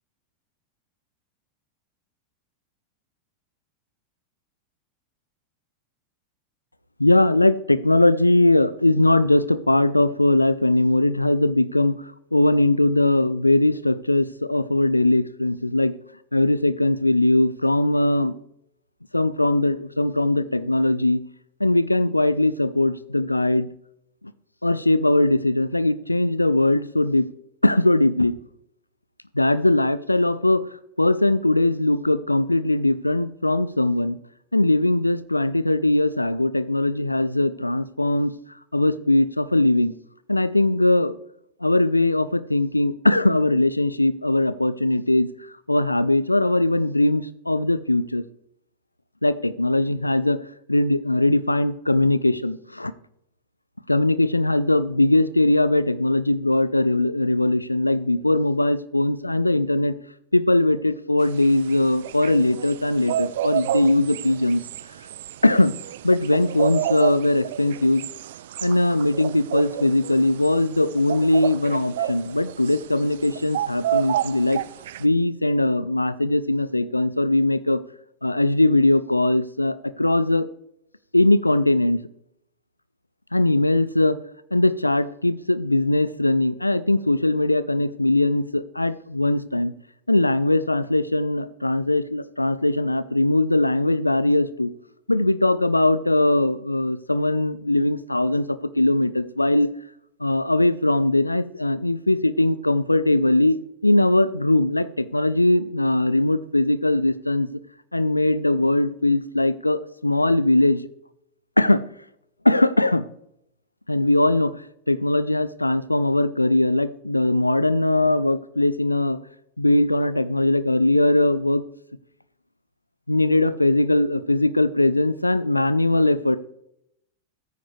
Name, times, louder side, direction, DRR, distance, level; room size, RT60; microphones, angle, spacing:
voice 1, 7.0-12.0 12.3-16.0 16.3-18.4 19.1-21.2 21.6-23.7 24.6-27.3 27.6-28.4 29.3-30.7 31.0-34.2 34.5-38.3 38.7-40.0 40.3-41.2 41.6-45.3 45.7-48.2 49.2-50.4 50.7-52.9 53.9-59.9 60.3-64.6 65.4-65.7 66.0-68.1 68.6-74.6 75.0-77.8 78.2-80.5 81.1-82.0 83.3-84.2 84.5-89.7 90.1-94.7 95.1-99.7 100.2-107.6 107.9-110.9 111.6-111.8 112.4-113.0 113.9-114.5 114.9-119.2 119.6-121.6 123.1-126.4, left 2 dB, 85° left, 16 dB, 0.5 m, -20 dB
sound 1, 61.2-75.0, right 12 dB, 55° right, 0.4 m, -30 dB
14.5 x 9.3 x 3.3 m, 0.77 s
figure-of-eight pair, 90°, 0 cm